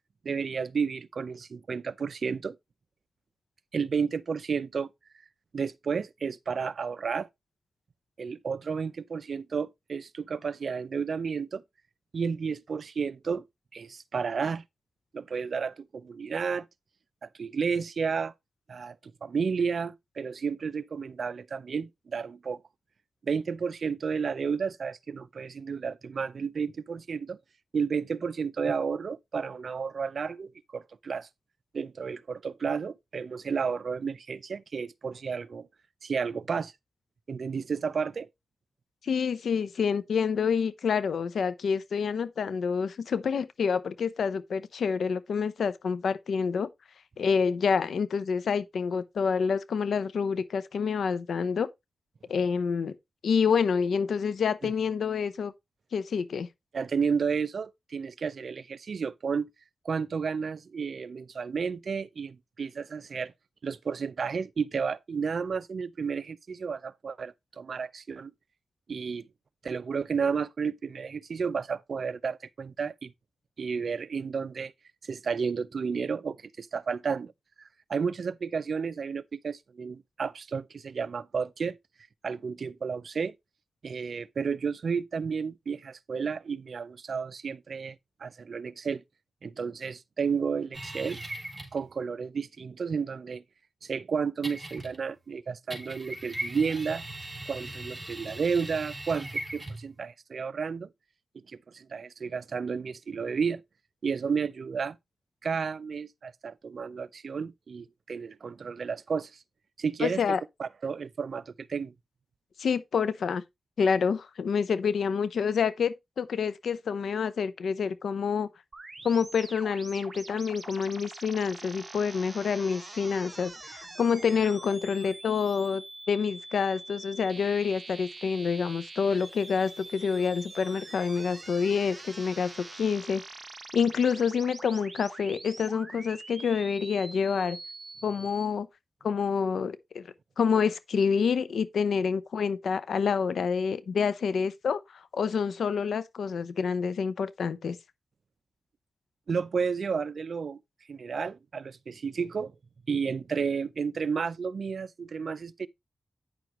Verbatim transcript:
deberías vivir con el cincuenta por ciento. El veinte por ciento después es para ahorrar. El otro veinte por ciento es tu capacidad de endeudamiento y el diez por ciento es para dar. Lo puedes dar a tu comunidad, a tu iglesia, a tu familia, pero siempre es recomendable también dar un poco. veinte por ciento de la deuda, sabes que no puedes endeudarte más del veinte por ciento, y el veinte por ciento de ahorro para un ahorro a largo y corto plazo. Dentro del corto plazo vemos el ahorro de emergencia, que es por si algo, si algo pasa. ¿Entendiste esta parte? Sí, sí, sí, entiendo y claro, o sea, aquí estoy anotando súper activa porque está súper chévere lo que me estás compartiendo. Eh, ya, entonces ahí tengo todas las como las rúbricas que me vas dando. Em, y bueno, y entonces ya teniendo eso, ¿qué sigue? Ya teniendo eso, tienes que hacer el ejercicio. Pon cuánto ganas eh, mensualmente y empiezas a hacer los porcentajes y, te va, y nada más en el primer ejercicio vas a poder tomar acción y te lo juro que nada más con el primer ejercicio vas a poder darte cuenta y, y ver en dónde se está yendo tu dinero o qué te está faltando. Hay muchas aplicaciones, hay una aplicación en App Store que se llama Budget, algún tiempo la usé, eh, pero yo soy también vieja escuela y me ha gustado siempre hacerlo en Excel. Entonces tengo el Excel con colores distintos en donde sé cuánto me estoy gana, eh, gastando en lo que es vivienda, cuánto en lo que es la deuda, cuánto, qué porcentaje estoy ahorrando y qué porcentaje estoy gastando en mi estilo de vida. Y eso me ayuda cada mes a estar tomando acción y tener control de las cosas. Si quieres, o sea, te comparto el formato que tengo. Sí, porfa, claro, me serviría mucho. O sea, que tú crees que esto me va a hacer crecer como, como personalmente, también como en mis finanzas y poder mejorar mis finanzas, como tener un control de todo, de mis gastos. O sea, yo debería estar escribiendo, digamos, todo lo que gasto, que si voy al supermercado y me gasto diez, que si me gasto quince. Incluso si me tomo un café, estas son cosas que yo debería llevar como, como, eh, como escribir y tener en cuenta a la hora de, de hacer esto, o son solo las cosas grandes e importantes. Lo puedes llevar de lo general a lo específico y entre, entre más lo midas, entre más espe-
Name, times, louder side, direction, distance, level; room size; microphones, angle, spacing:
voice 1, 0.2-2.6 3.7-4.9 5.5-7.3 8.2-11.6 12.1-13.4 13.7-14.6 15.1-16.7 17.2-18.3 18.7-19.0 19.2-22.6 23.2-27.4 27.7-31.3 31.7-35.7 36.0-36.7 37.3-38.3 54.6-54.7 56.7-59.5 59.8-63.3 63.6-68.3 68.9-69.3 69.6-73.1 73.6-74.7 75.0-77.3 77.9-81.8 82.2-83.3 83.8-88.0 88.2-89.0 89.4-91.2 91.7-93.4 93.8-97.0 97.5-100.9 101.5-103.6 104.0-105.0 105.4-109.4 109.8-111.9 149.3-150.6 150.9-152.6 152.9-155.7, right 5 dB, 70° right, 0.5 m, -32 dB
voice 2, 39.0-46.7 47.2-51.7 52.3-52.9 53.2-55.5 55.9-56.5 110.0-110.4 112.6-113.4 113.8-118.5 119.0-133.2 133.7-137.6 138.0-138.7 139.0-140.1 140.4-147.8, left 6 dB, 85° left, 0.6 m, -28 dB
sound 1, 90.7-91.8 94.4-95.2 95.7-99.9, right 1 dB, 20° right, 3.0 m, -38 dB
sound 2, 118.7-138.5, right 2 dB, 35° right, 1.2 m, -45 dB
9.3 x 6.1 x 3.0 m
cardioid pair, 65°, 0 cm